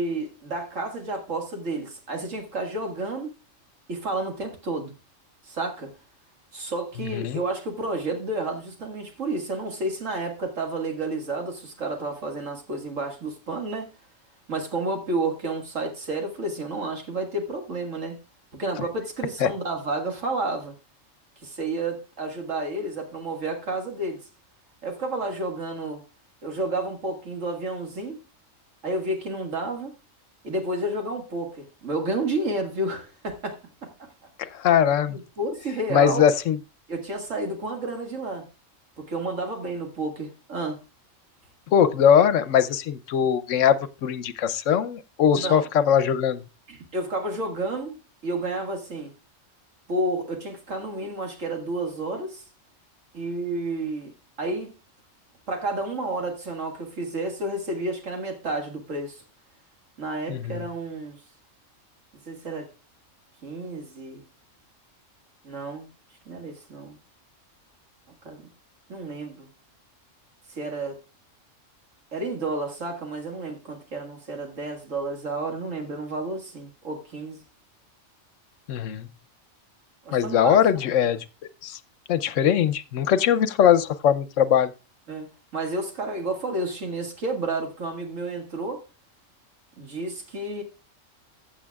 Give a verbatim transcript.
da casa de aposta deles. Aí você tinha que ficar jogando e falando o tempo todo, saca? Só que eu Uhum. acho que o projeto deu errado justamente por isso. Eu não sei se na época estava legalizado, se os caras estavam fazendo as coisas embaixo dos panos, né? Mas como o Upwork é um site sério, eu falei assim, eu não acho que vai ter problema, né? Porque na própria descrição É, da vaga falava que você ia ajudar eles a promover a casa deles. Aí eu ficava lá jogando, eu jogava um pouquinho do aviãozinho, aí eu via que não dava, e depois eu ia jogar um poker. Mas eu ganho um dinheiro, viu? caralho. Se fosse Mas real, assim, eu tinha saído com a grana de lá. Porque eu mandava bem no poker. Ah, pô, que da hora. Mas assim, tu ganhava por indicação ou só não. ficava lá jogando? Eu ficava jogando e eu ganhava assim. Por, eu tinha que ficar no mínimo, acho que era duas horas. E aí, para cada uma hora adicional que eu fizesse, eu recebia, acho que era metade do preço. Na época era Uhum. uns. Não sei se era quinze. Não, acho que não era esse não. Ah, cara, não lembro se era. Era em dólar, saca? Mas eu não lembro quanto que era, não sei, era dez dólares a hora, não lembro, era um valor assim, ou quinze. Uhum. Acho que Mas foi no da hora, di- baratinho. é, di- é diferente. Nunca tinha ouvido falar dessa forma de trabalho. É. Mas aí os caras, igual eu falei, os chineses quebraram, porque um amigo meu entrou, disse que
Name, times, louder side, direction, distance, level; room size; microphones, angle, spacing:
voice 1, 0.0-3.3 3.9-4.9 5.4-5.9 6.5-13.9 14.5-18.2 18.5-20.7 21.4-24.2 24.8-26.0 26.4-28.2 28.8-29.9 30.4-34.1 35.1-36.2 36.9-38.5 39.0-40.8 45.4-45.7 46.7-48.0 48.2-49.1 49.9-52.4 53.1-54.1 54.4-54.7 55.5-59.2 60.0-61.2 62.3-62.7 63.4-64.2 65.4-65.9 66.3-67.0 68.2-68.5 68.9-69.5 70.5-71.0 72.1-77.4 80.1-80.6 85.1-85.3 85.5-88.8 89.8-90.6, right 2 dB, 75° right, 2.2 m, -31 dB
voice 2, 7.0-7.4 19.4-19.5 34.4-35.2 35.9-36.6 41.7-46.4 60.3-60.6 78.7-79.1 80.1-81.2 81.6-81.8 82.1-84.7, left 8 dB, 75° left, 1.0 m, -21 dB
15.0 x 7.9 x 2.3 m
omnidirectional pair, 1.3 m